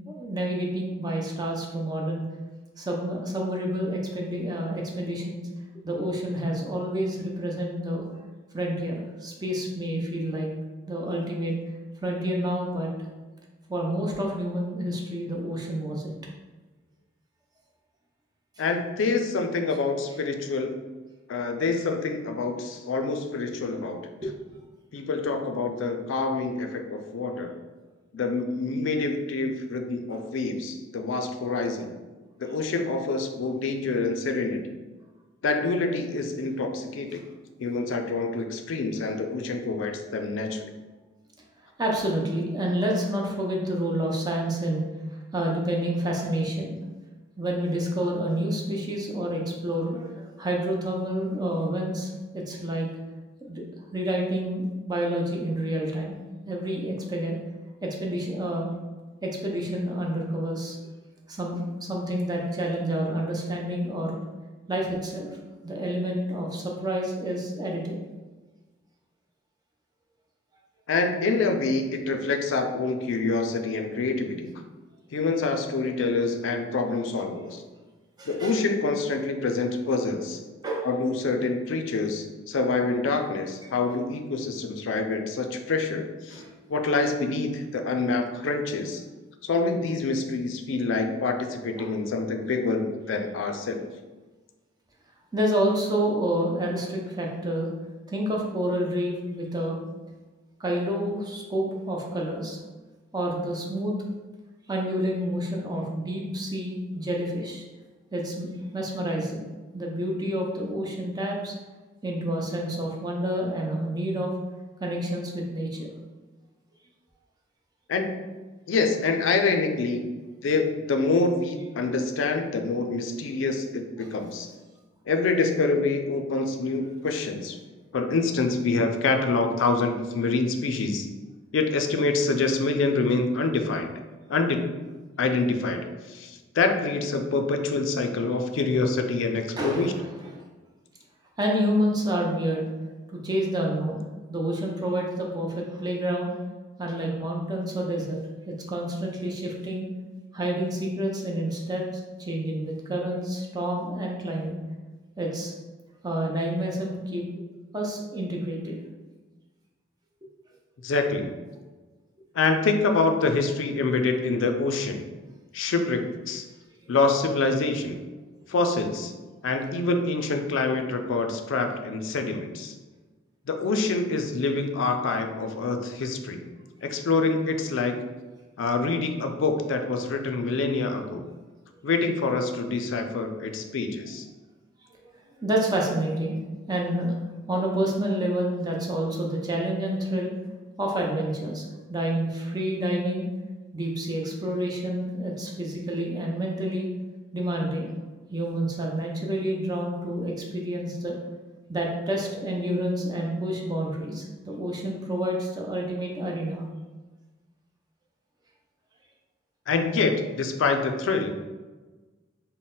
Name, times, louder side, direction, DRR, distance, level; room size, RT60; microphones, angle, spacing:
voice 1, 0.1-2.2 2.8-5.4 5.8-8.1 8.5-10.5 10.9-11.6 12.0-12.9 13.7-16.0 41.8-44.9 45.3-46.8 47.4-52.9 53.4-53.6 53.9-56.2 56.5-57.4 57.8-58.7 59.2-60.8 61.3-64.2 64.7-65.4 65.6-68.0 77.4-77.5 78.2-78.5 80.6-80.9 83.8-84.0 86.3-86.5 91.6-91.9 95.3-97.7 98.1-99.8 100.6-102.6 103.1-103.9 104.7-107.6 108.1-109.5 109.7-111.6 112.0-114.3 114.8-115.9 124.0-124.1 139.6-140.4 141.4-142.7 143.1-144.0 144.3-146.3 146.8-148.2 148.5-149.9 150.3-151.8 152.2-154.6 155.2-155.5 156.0-157.2 157.7-158.8 185.4-186.4 186.7-187.1 187.5-190.3 190.8-193.3 193.7-196.9 197.3-197.9 198.3-201.2 201.7-206.6, right 1 dB, 20° right, -1 dB, 0.5 m, -29 dB
voice 2, 18.6-20.8 21.3-24.0 24.9-27.5 28.1-32.0 32.4-34.7 35.4-37.2 37.6-40.7 70.9-74.6 75.1-77.6 78.3-80.4 80.8-86.4 86.7-89.0 89.4-93.8 117.9-118.3 118.7-124.5 125.1-127.6 127.9-131.1 131.5-133.9 134.3-134.7 135.2-139.9 160.8-161.3 162.3-165.0 165.5-166.4 166.9-168.0 168.5-169.1 169.4-172.7 173.5-176.4 176.8-178.0 178.6-181.2 181.8-184.3 209.7-211.3, left 3 dB, 80° left, 6 dB, 0.4 m, -26 dB
3.8 x 2.1 x 3.8 m, 1.2 s
head